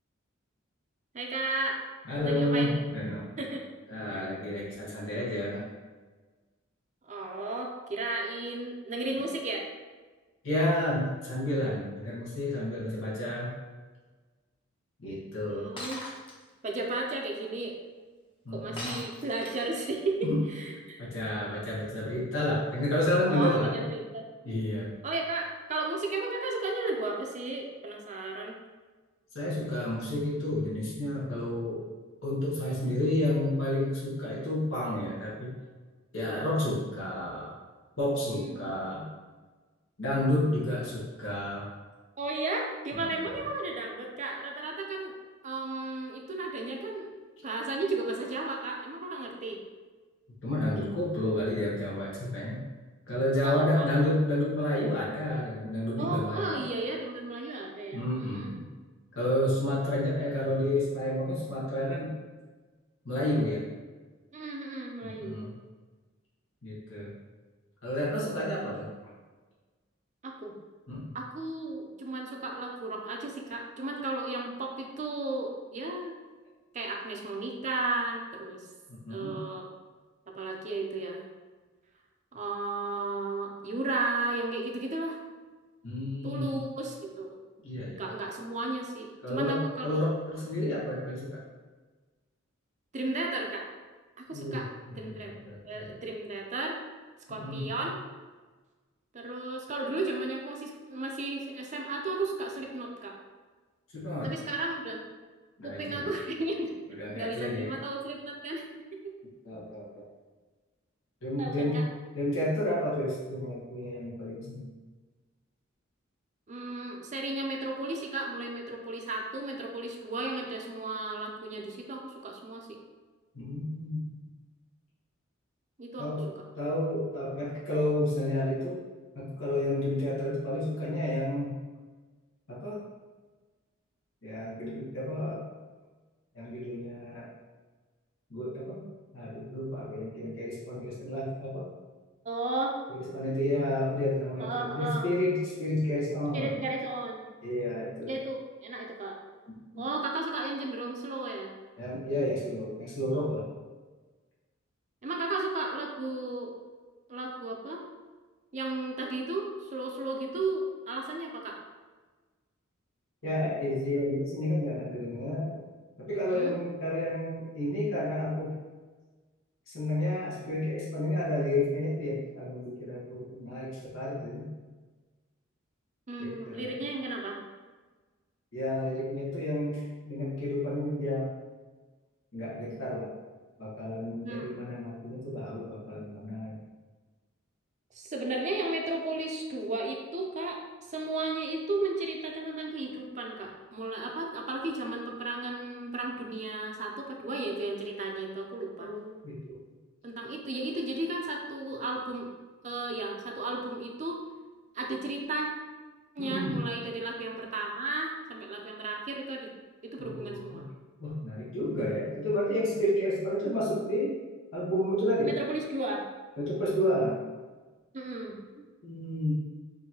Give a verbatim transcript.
Hai Kak, lagi Halo, ngapain? Reno. Ah, lagi lagi santai-santai aja. Oh, kirain dengerin musik ya? Ya, sambil lah denger musik sambil baca-baca gitu. Hmm, baca-baca kayak gini, kok masih Mm-mm. belajar sih? Baca baca baca berita lah. Denger kalau salah denger Oh, lah. baca berita. Iya. Oh ya Kak, kalau musik emang Kakak sukanya lagu apa sih? Penasaran. Saya suka musik itu jenisnya kalau untuk saya sendiri yang paling suka itu punk ya, tapi ya rock suka, pop suka, Hmm. dangdut juga suka. Oh ya, di Palembang emang ada dangdut Kak. Rata-rata kan em, itu nadanya kan bahasanya juga bahasa Jawa Kak. Emang Kakak ngerti? Itu mah dangdut koplo kali dia Jawa itu kayaknya. Kalau Jawa Oh, da- kalau dangdut dangdut Melayu ada, dangdut juga oh oh banyak. iya ya, dangdut Melayu ada ya. Mm-mm. Hmm. Kalau Sumatera Ja- eh kalau di Palembangnya Sumatera kan Melayu dia. Hmm, hmm, hmm, Melayu. Mm-mm. Gitu. Kalau Retno sukanya apa tuh? Aku. Hmm? Aku cuman suka lagu rock aja sih, Kak. Cuman kalau yang pop itu ya kayak Agnes Monica, terus Mm-mm. eh apa lagi ya itu ya? eh Yura, yang kayak gitu-gitulah. Hmm. Tulus gitu. Iya iya. Nggak nggak semuanya sih. Kalau Cuman aku kalau kalau rock sendiri apa yang paling suka? Dream Theater, Kak. Aku suka Uh, Dream Dream Theater. Eh, Theater. Dream Theater, Mm-mm. Scorpion. Terus kalau dulu zamannya aku masih masih S M A tuh aku suka Slipknot, Kak. Tapi Slipknot. sekarang udah Nah itu kuping aku kayaknya udah nggak nggak itu bisa lagi. nerima tahu Slipknot kan. Betul, betul, betul. Dream Apa Dream Kak? Dream Theater apa tuh yang lagunya yang paling Hmm, serinya Metropolis sih Kak, mulai Metropolis satu, Metropolis dua yang ada semua lagunya di situ aku suka semua sih. Hmm. Itu Tahu aku suka. tahu tahu tapi kalau misalnya itu aku kalau yang Dream Theater itu paling sukanya yang apa yang gede-gede apa yang judulnya good apa aduh lupa aku yang yang Kelly on Kelly lah apa Oh, Kelly on itu ya apa dia tuh namanya tuh oh, yang oh. Spirit Spirit Carries On Spirit Carries On. iya itu Ya itu enak itu Kak. Oh, Kakak suka yang cenderung slow ya? yang ya yang slow yang slow rock lah. Emang Kakak suka lagu lagu apa? Yang tadi itu slow-slow gitu alasannya apa Kak? Ya jadi sih jadi sini kan enak didengar tapi kalau yang Hmm? kalau yang ini karena aku senangnya Spirit Carries On ini ada liriknya itu yang anu bikin aku menarik tertarik gitu. Hmm, Gitu. liriknya yang kenapa? Ya liriknya itu yang dengan kehidupan ini dia nggak getar lah bakalan kayak Hmm. gimana nantinya tuh tahu bakalan gimana. Sebenarnya yang Metropolis dua itu, Kak, semuanya itu menceritakan tentang kehidupan, Kak. Mulai apa, apalagi zaman peperangan Perang Dunia Satu atau Dua ya itu yang ceritanya itu aku lupa. Oh gitu. Tentang itu ya itu jadi kan satu album eh, ya satu album itu ada ceritanya Mm-mm. mulai dari lagu yang pertama sampai lagu yang terakhir itu ada itu berhubungan Oh, semua. wah menarik juga ya. Itu berarti yang Spirit Carries On itu masuk di album itu tadi, Metropolis dua. Metro Plus dua. Mm-mm. Hmm.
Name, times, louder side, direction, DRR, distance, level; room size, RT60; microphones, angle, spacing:
voice 1, 1.1-1.8 2.2-2.8 3.4-3.7 4.1-4.3 7.0-9.6 15.5-16.0 16.6-17.8 18.5-21.0 21.2-21.3 23.3-24.3 25.0-28.6 38.3-38.6 42.2-45.1 45.4-47.1 47.4-49.6 53.4-54.0 56.0-58.5 64.3-65.4 70.2-70.5 71.1-76.2 76.7-78.7 79.1-79.6 80.3-81.3 82.3-85.2 86.2-87.4 87.9-89.9 92.9-93.6 94.2-94.6 95.0-95.3 95.6-96.8 97.3-98.0 99.1-103.1 104.2-105.0 105.6-106.7 107.1-109.1 111.4-111.8 116.5-122.8 125.8-126.1 142.2-142.7 144.4-145.1 146.3-147.2 148.1-149.2 149.7-151.5 155.0-156.5 157.1-157.8 158.5-161.6 166.3-166.6 176.1-177.4 184.2-184.5 187.9-190.6 190.9-198.9 200.0-202.3 202.6-204.2 204.7-205.5 206.2-209.4 209.8-210.7 215.2-216.0 217.9-218.4, right 2 dB, 35° right, 1 dB, 0.6 m, -34 dB
voice 2, 2.0-3.2 3.9-5.6 10.4-13.5 15.0-15.6 18.4-18.9 20.2-20.5 21.0-23.8 24.4-24.9 29.3-31.8 32.2-35.5 36.1-37.5 38.0-39.0 40.0-41.7 42.9-43.4 50.4-52.6 53.1-56.6 57.9-58.6 59.1-62.1 63.0-63.6 65.0-65.5 66.6-67.1 67.8-68.9 70.9-71.1 78.9-79.3 85.8-86.6 87.6-88.1 89.2-89.6 89.8-91.4 94.3-95.8 97.4-97.7 103.9-104.3 105.6-106.1 106.9-107.7 109.4-110.0 111.2-111.8 112.1-114.7 123.3-124.1 126.0-126.3 126.5-128.8 129.1-131.6 132.5-132.8 134.2-135.4 136.3-137.3 138.3-138.8 139.1-141.7 142.9-146.6 147.4-148.1 149.7-149.8 151.8-153.4 163.2-165.6 166.0-168.5 169.7-174.5 176.2-176.7 178.5-181.3 182.3-183.1 183.6-186.6 198.8-199.6 206.2-206.6 210.0-210.6 211.0-214.2 214.5-215.4 216.4-217.2 218.8-219.3, left 1 dB, 75° left, -7 dB, 1.2 m, -31 dB
Shatter, 15.8-16.3 18.8-19.8, left 1 dB, 25° left, 0.9 m, -39 dB
5.3 x 2.7 x 2.9 m, 1.3 s
head